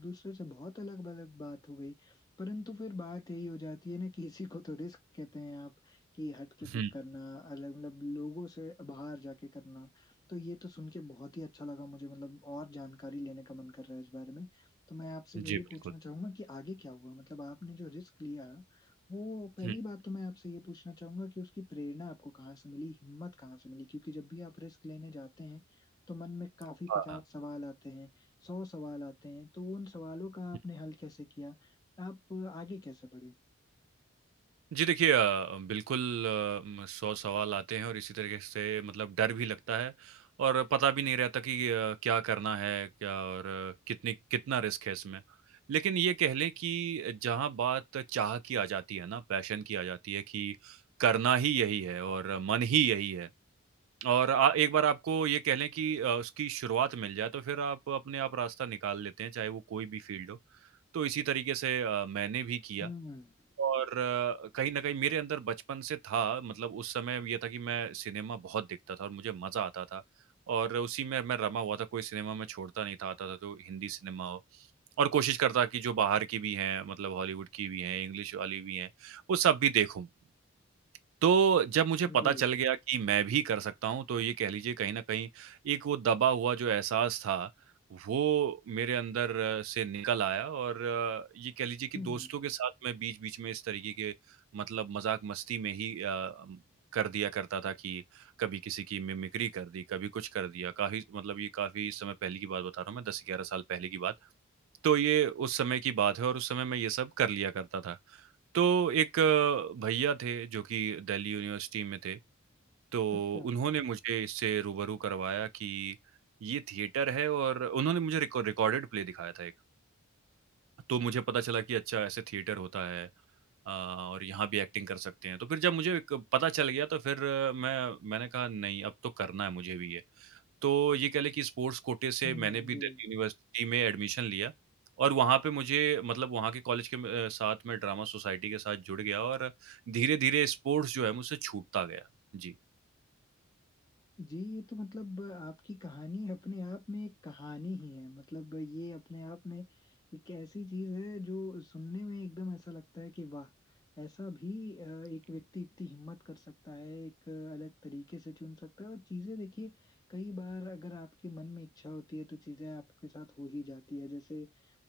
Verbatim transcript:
दूसरे से बहुत अलग-अलग बात हो गई। परंतु फिर बात यही हो जाती है ना कि इसी को तो रिस्क कहते हैं आप कि हट के कुछ हुँ। करना, अलग-अलग लोगों से बाहर जाके करना। तो ये तो सुन के बहुत ही अच्छा लगा मुझे मतलब और जानकारी लेने का मन कर रहा है इस बारे में। तो मैं आपसे जी, यही बिल्कुल। पूछना चाहूँगा कि आगे क्या हुआ? मतलब आपने जो रिस्क लिया, वो हुँ। पहली बात तो मैं आपसे ये पूछना चाहूँगा कि उसकी प्रेरणा आपको कहाँ से मिली, हिम्मत कहाँ से मिली? क्योंकि जब भी आप रिस्क लेने जाते हैं, तो मन में काफ़ी हाँ, हाँ। पचास सवाल आते हैं, सौ सवाल आते हैं, तो उन सवालों का हुँ। आपने हल कैसे किया? आप आगे कैसे बढ़े? जी देखिए अ, बिल्कुल म सौ सवाल आते हैं और इसी तरीके से मतलब डर भी लगता है और पता भी नहीं रहता कि अ, क्या करना है क्या और कितनी कितना रिस्क है इसमें। लेकिन ये कह लें कि जहाँ बात चाह की आ जाती है ना, पैशन की आ जाती है कि करना ही यही है और मन ही यही है और अ, एक बार आपको ये कह लें कि अ, उसकी शुरुआत मिल जाए तो फिर आप अपने आप रास्ता निकाल लेते हैं, चाहे वो कोई भी फ़ील्ड हो। तो इसी तरीके से अ, मैंने भी किया हुँ, और कहीं न कहीं मेरे अंदर बचपन से था मतलब उस समय ये था कि मैं सिनेमा बहुत देखता था और मुझे मज़ा आता था और उसी में मैं रमा हुआ था, कोई सिनेमा मैं छोड़ता नहीं था, आता था तो हिंदी सिनेमा हो और कोशिश करता कि जो बाहर की भी हैं मतलब हॉलीवुड की भी हैं, इंग्लिश वाली भी हैं, वो सब भी देखूँ। तो जब मुझे पता जी, चल गया कि मैं भी कर सकता हूँ, तो ये कह लीजिए कहीं न कहीं एक वो दबा हुआ जो एहसास था, वो मेरे अंदर से निकल आया और ये कह लीजिए कि हुँ, दोस्तों के साथ मैं बीच-बीच में इस तरीके के मतलब मज़ाक-मस्ती में ही अ, अम, कर दिया करता था कि कभी किसी की मिमिक्री कर दी, कभी कुछ कर दिया। काफ़ी मतलब ये काफ़ी समय पहले की बात बता रहा हूँ मैं, दस ग्यारह साल पहले की बात। तो ये उस समय की बात है और उस समय मैं ये सब कर लिया करता था। तो एक अ, भैया थे जो कि दिल्ली यूनिवर्सिटी में थे, तो अच्छा, उन्होंने मुझे इससे रूबरू करवाया कि ये थिएटर है और उन्होंने मुझे रिकॉ रिकॉर्डेड प्ले दिखाया था एक। तो मुझे पता चला कि अच्छा ऐसे थिएटर होता है अ, और यहाँ भी एक्टिंग कर सकते हैं। तो फिर जब मुझे क पता चल गया तो फिर मैं मैंने कहा नहीं अब तो करना है मुझे भी ये। तो ये कह लें कि स्पोर्ट्स कोटे से मैंने हुँ, भी जी, दिल्ली यूनिवर्सिटी में एडमिशन लिया और वहाँ पे मुझे मतलब वहाँ के कॉलेज के अ, साथ में ड्रामा सोसाइटी के साथ जुड़ गया और धीरे-धीरे स्पोर्ट्स जो है मुझसे छूटता गया। जी। जी, ये तो मतलब आपकी कहानी अपने आप में एक कहानी ही है। मतलब ये अपने आप में एक ऐसी चीज़ है जो सुनने में एकदम ऐसा लगता है कि वाह! ऐसा भी अ, एक व्यक्ति इतनी हिम्मत कर सकता है, एक अलग तरीके से चुन सकता है और चीज़ें देखिए कई बार अगर आपके मन में इच्छा होती है तो चीज़ें आपके साथ हो ही जाती है। जैसे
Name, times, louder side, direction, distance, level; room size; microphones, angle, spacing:
voice 1, 0.0-25.6 26.1-28.1 28.4-31.6 32.0-33.3 62.8-63.3 82.1-82.4 91.9-92.3 113.3-113.5 132.2-133.0 144.2-149.7 150.1-153.5 154.0-159.7 160.1-164.5, left 2 dB, 20° left, 0.3 m, -43 dB
voice 2, 34.7-45.2 45.7-53.3 54.0-60.4 60.9-62.9 63.6-70.0 70.5-74.4 75.0-80.1 81.2-87.5 87.9-94.1 94.5-96.6 96.9-104.1 104.8-108.2 108.5-112.2 112.9-116.0 116.4-119.5 120.9-123.1 123.7-134.5 135.0-142.0 142.3-142.5, right 8 dB, 80° right, 0.3 m, -31 dB
2.4 x 2.1 x 2.8 m
head